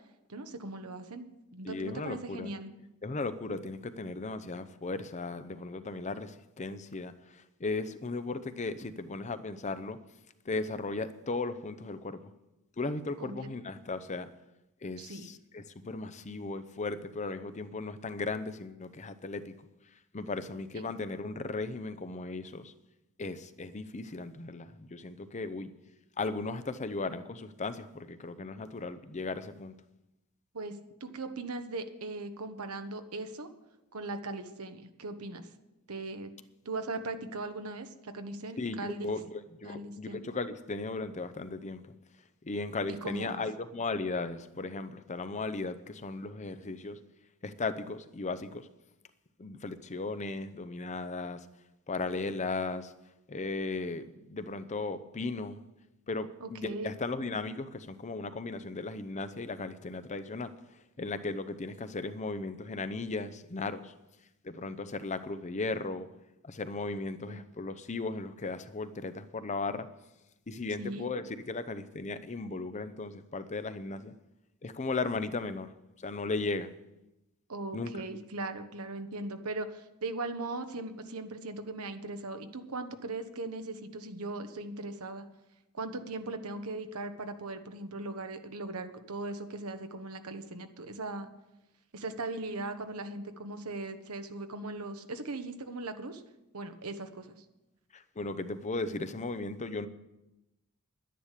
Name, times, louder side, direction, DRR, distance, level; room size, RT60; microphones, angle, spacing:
voice 1, 0.3-2.7 13.2-13.5 15.0-15.3 30.5-33.5 33.9-35.5 35.9-36.3 36.6-39.1 39.6-40.3 43.0-43.4 56.4-56.9 67.2-67.4 70.8-71.1 77.5-85.2 85.7-91.3 91.9-96.2 96.5-97.4, right 2 dB, 85° right, 8 dB, 1.2 m, -39 dB
voice 2, 1.6-2.5 3.0-10.0 10.5-12.3 12.8-14.3 14.8-19.5 20.1-22.7 23.2-25.7 26.2-29.7 38.6-41.8 42.4-47.0 47.4-48.7 49.4-51.4 51.9-52.9 53.3-55.6 56.1-60.5 61.0-63.9 64.4-66.1 66.4-69.9 70.5-74.1 74.6-75.7 76.0-76.7 77.7-77.9 97.9-99.9, left 3 dB, 35° left, 12 dB, 0.7 m, -36 dB
11.0 x 10.0 x 6.7 m, 0.94 s
head